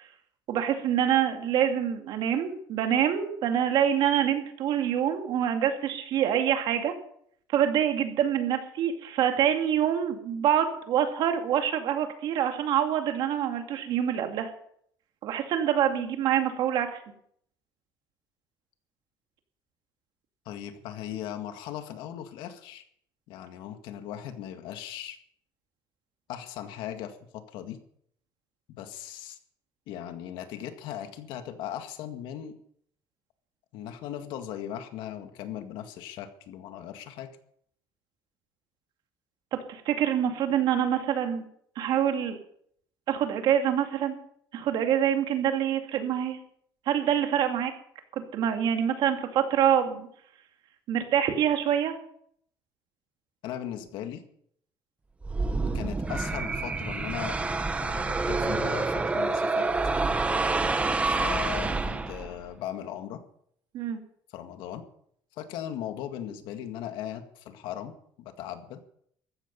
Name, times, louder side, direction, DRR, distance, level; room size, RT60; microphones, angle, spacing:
voice 1, 0.5-6.9 7.5-14.5 15.2-17.0 39.7-41.4 41.8-42.4 43.1-44.2 44.5-46.4 46.9-47.7 48.1-50.1 50.9-51.9 63.7-64.0, right 9 dB, 65° right, 5 dB, 2.4 m, -26 dB
voice 2, 20.5-22.8 23.3-25.2 26.3-27.8 28.7-29.4 29.9-32.6 33.7-37.3 53.4-54.2 55.7-57.4 57.8-59.7 61.1-63.2 64.3-64.8 65.4-68.8, left 10 dB, 80° left, 7 dB, 1.9 m, -38 dB
sound 1, 55.2-62.5, right 3 dB, 15° right, 1.2 m, -28 dB
15.0 x 13.0 x 5.5 m, 0.66 s
cardioid pair, 140°, 8 cm